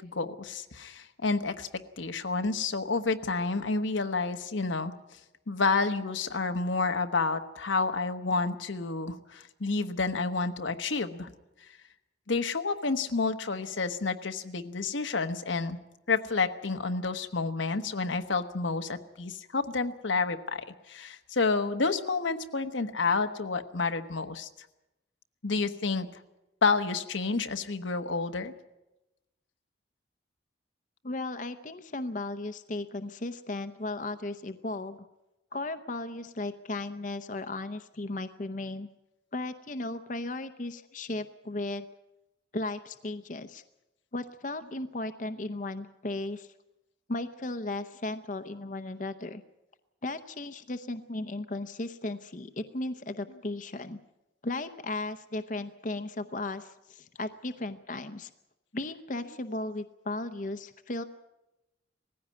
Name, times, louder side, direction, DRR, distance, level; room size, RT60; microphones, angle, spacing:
voice 1, 0.0-4.9 5.5-11.3 12.3-15.8 16.1-24.5 25.4-26.1 26.6-28.5, left 4 dB, 85° left, 8 dB, 1.1 m, -29 dB
voice 2, 31.0-35.1 35.5-38.9 39.3-41.8 42.5-43.6 44.1-46.5 47.1-49.4 50.0-54.0 54.4-58.3 58.7-61.0, left 2 dB, 45° left, 10 dB, 0.7 m, -36 dB
19.0 x 15.5 x 9.5 m, 0.96 s
head